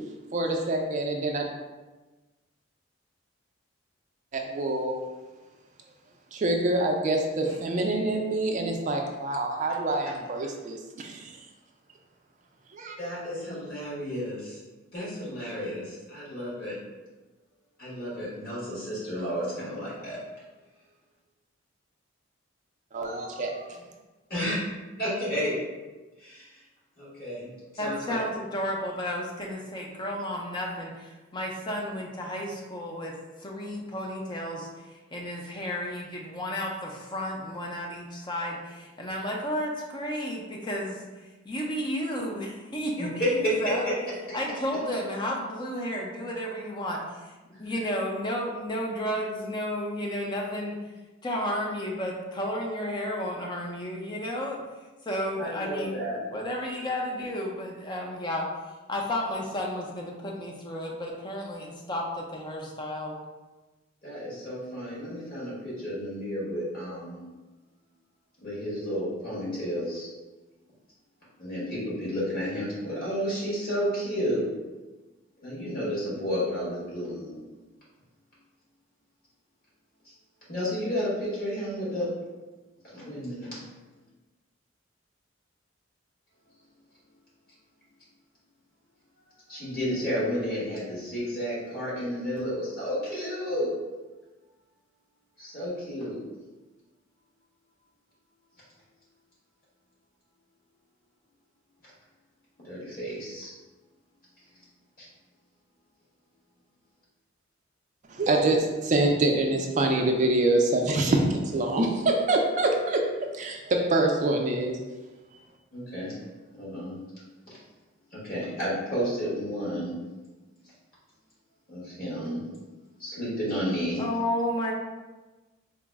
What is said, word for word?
for the second, and then I that will trigger, I guess, the feminine in me, and it's like, wow, how do I embrace this? That is hilarious. That's hilarious. I love it. I love it. And also, sister-in-law is kind of like that. Oh, check. Okay. Okay. That sounds, sounds like... adorable, but I was going to say, girl mom, nothing. My son went to high school with three ponytails in his hair. He did one out the front and one out each side. And I'm like, oh, that's great, because you be you. you be yourself. I told him, have blue hair, do whatever you want. You know, no no drugs, no, you know, nothing to harm you, but coloring your hair won't harm you, you know? So, I, I mean, that. whatever you got to do. But, um, yeah, I thought my son was going to put me through it, but apparently he stopped at the hairstyle. That is so funny. Let me find a picture of Namir with, um, with his little ponytails. And then people be looking at him talking about, oh, she's so cute. Now, you know there's a boy with all this blue on him. Nelson, you got a picture of him with the... Wait a minute. She did his hair one day and had the zigzag part in the middle. It was so cute. So cute. Dirty face. I just sent it and it's funny, the video is seven seconds long. The first one is. Okay, hold on. Okay, I posted one of him sleeping on me. Oh my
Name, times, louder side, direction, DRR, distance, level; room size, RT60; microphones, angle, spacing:
voice 1, 0.3-1.5 4.3-4.9 6.3-11.4 12.7-13.0 22.9-23.8 108.1-113.0 113.3-114.8 115.3-115.4, right 2 dB, 35° right, 2 dB, 0.4 m, -26 dB
voice 2, 13.0-14.6 14.9-16.8 17.8-20.2 24.3-24.6 25.0-25.6 26.2-26.6 27.0-28.2 43.0-43.9 44.3-44.4 47.5-47.7 55.4-56.2 64.0-67.2 68.4-70.1 71.4-74.4 75.4-77.4 80.5-82.1 82.9-83.6 89.5-93.7 95.4-96.2 102.6-103.5 105.0-105.1 115.7-116.1 116.5-117.0 117.5-117.6 118.1-119.9 120.6-120.7 121.7-122.4 123.0-124.0, equal, 45° left, -8 dB, 1.4 m, -31 dB
voice 3, 27.8-41.0 41.4-43.9 44.3-50.8 51.2-54.6 55.0-58.5 58.9-63.2 124.0-124.7, equal, 20° left, -1 dB, 0.5 m, -32 dB
3.8 x 2.0 x 3.4 m, 1.2 s
head